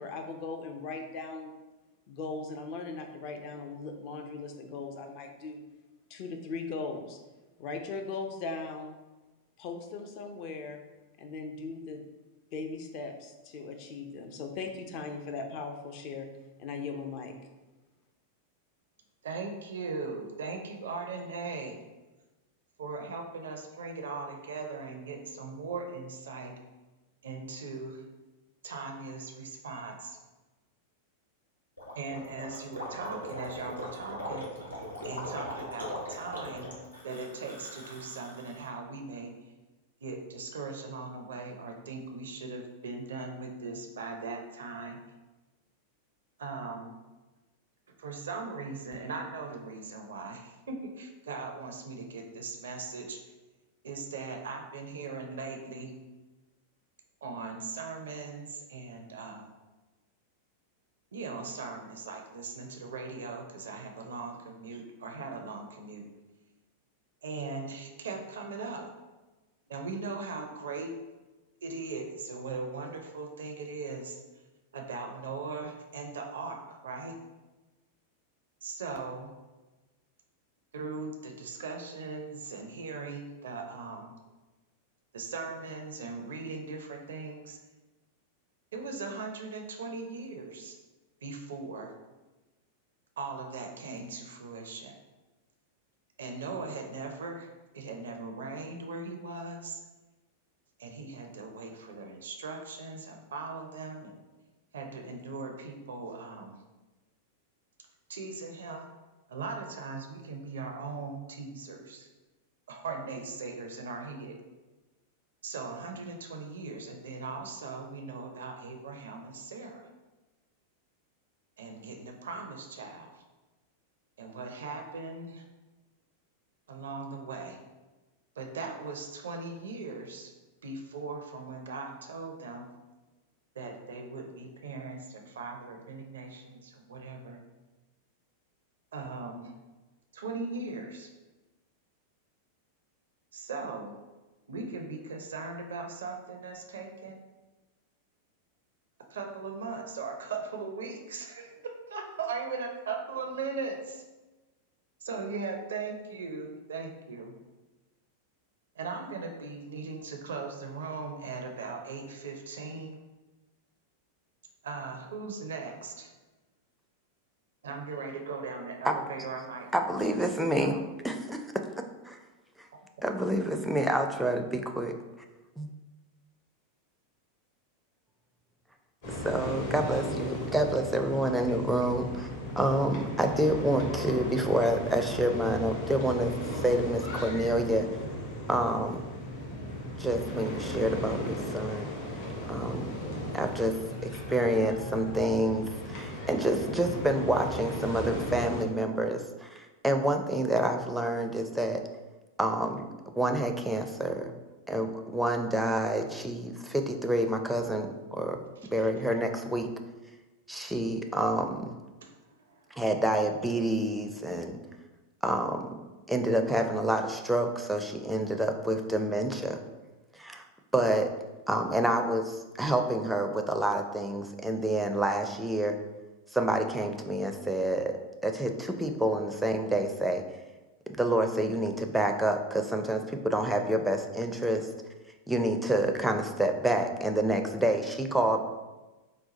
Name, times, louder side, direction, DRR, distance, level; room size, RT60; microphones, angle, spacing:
voice 1, 0.0-1.5 2.1-5.6 6.1-7.2 7.6-8.9 9.6-10.8 11.2-12.0 12.5-16.3 16.6-17.3, left 4 dB, 50° left, 5 dB, 0.5 m, -38 dB
voice 2, 19.2-21.8 22.8-26.6 27.2-28.0 28.6-30.2 31.9-34.7 35.0-39.3 40.0-45.0 46.4-46.9 48.0-53.2 53.8-55.9 57.2-59.5 61.1-66.1 67.2-68.9 69.7-70.9 71.6-74.2 74.7-77.2 78.6-79.3 80.7-84.1 85.1-87.6 88.7-90.7 91.2-91.9 93.2-95.0 96.2-99.8 100.8-104.2 104.7-106.6 108.1-108.8 109.3-112.1 112.7-114.4 115.4-119.8 121.6-123.2 124.2-125.4 126.7-127.6 128.4-130.3 130.6-132.7 133.6-137.4 138.9-139.5 140.1-141.1 143.3-144.0 144.5-147.2 149.1-154.0 155.0-157.3 158.8-163.0 164.6-166.1 167.6-170.0 170.4-170.8 202.4-202.5 208.6-208.7 212.0-212.7, right 4 dB, 70° right, 4 dB, 0.5 m, -39 dB
Gurgling, 31.8-38.7, left 1 dB, 90° left, 0.8 m, -40 dB
voice 3, 169.7-170.8 171.0-171.4 172.1-172.2 173.0-175.0 175.6-175.7 179.3-182.3 182.6-186.3 186.6-187.9 188.5-189.0 190.0-191.9 192.5-192.9 193.3-193.8 194.0-201.8 202.4-202.9 203.1-204.3 204.7-208.4 208.7-209.7 210.5-211.7 212.7-214.6 215.2-215.7 216.1-219.6 220.2-220.5 220.7-221.1 221.5-225.8 226.3-227.9 228.2-230.2 230.9-234.7 235.3-238.4, right 1 dB, 5° right, 4 dB, 0.4 m, -28 dB
sound 1, 179.0-198.6, left 1 dB, 65° left, 1.4 m, -36 dB
4.2 x 2.2 x 4.0 m, 1.1 s
figure-of-eight pair, 95°, 0 cm